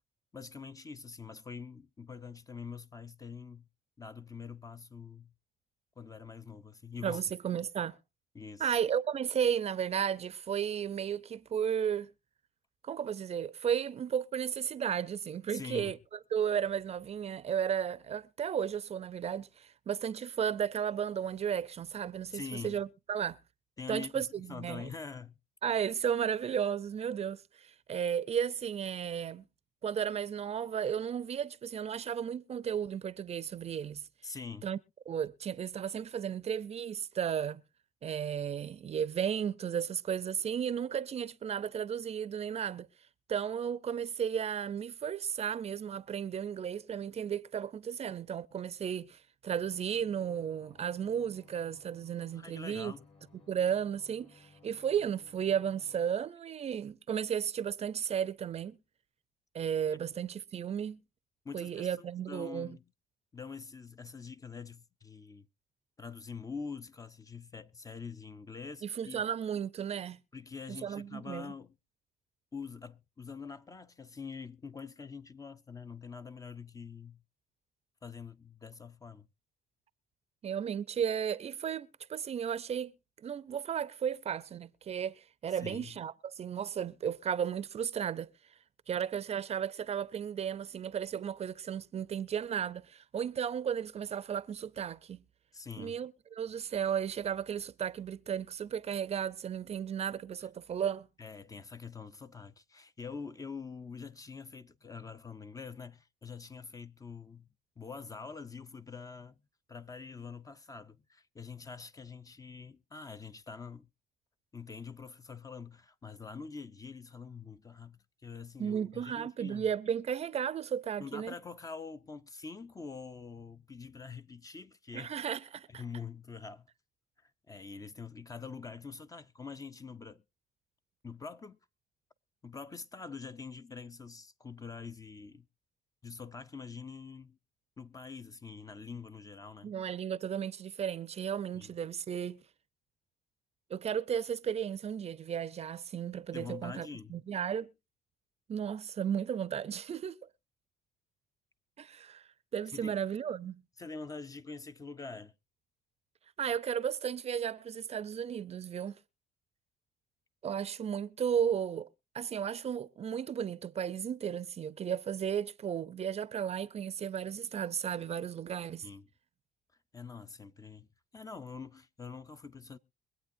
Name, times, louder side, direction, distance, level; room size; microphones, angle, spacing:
voice 1, 0.3-3.7 4.0-5.3 6.0-7.2 8.3-8.8 15.5-16.0 22.3-22.8 23.8-25.4 34.2-34.7 52.3-53.0 61.4-62.8 63.3-65.5 66.0-69.3 70.3-71.8 72.5-77.2 78.0-79.3 85.5-86.0 95.5-96.0 101.2-107.5 107.8-109.4 109.7-113.9 114.5-119.7 121.0-125.1 125.7-126.7 127.2-130.2 131.0-131.6 132.4-135.5 136.0-137.4 137.8-139.8 141.5-141.7 146.3-147.2 152.7-153.0 153.8-155.3 168.8-169.1 169.9-170.9 171.1-172.8, left 5 dB, 20° left, 0.5 m, -45 dB
voice 2, 7.0-8.0 8.6-12.1 12.8-16.0 16.3-23.4 23.9-24.9 25.6-29.4 29.8-34.0 34.6-34.8 35.1-37.6 38.0-42.9 43.3-52.9 53.5-58.8 59.5-61.0 61.5-62.8 68.8-70.2 70.7-71.5 80.4-82.9 83.2-88.3 88.9-95.2 95.8-101.1 118.6-121.3 124.9-125.7 139.6-142.4 143.7-147.7 148.5-150.2 151.8-152.2 152.5-153.6 156.4-159.0 160.4-161.9 162.1-168.9, right 8 dB, 40° right, 0.5 m, -34 dB
sound 1, 49.6-56.1, left 4 dB, 35° left, 1.6 m, -60 dB
23.5 x 8.4 x 2.6 m
cardioid pair, 110°, 17 cm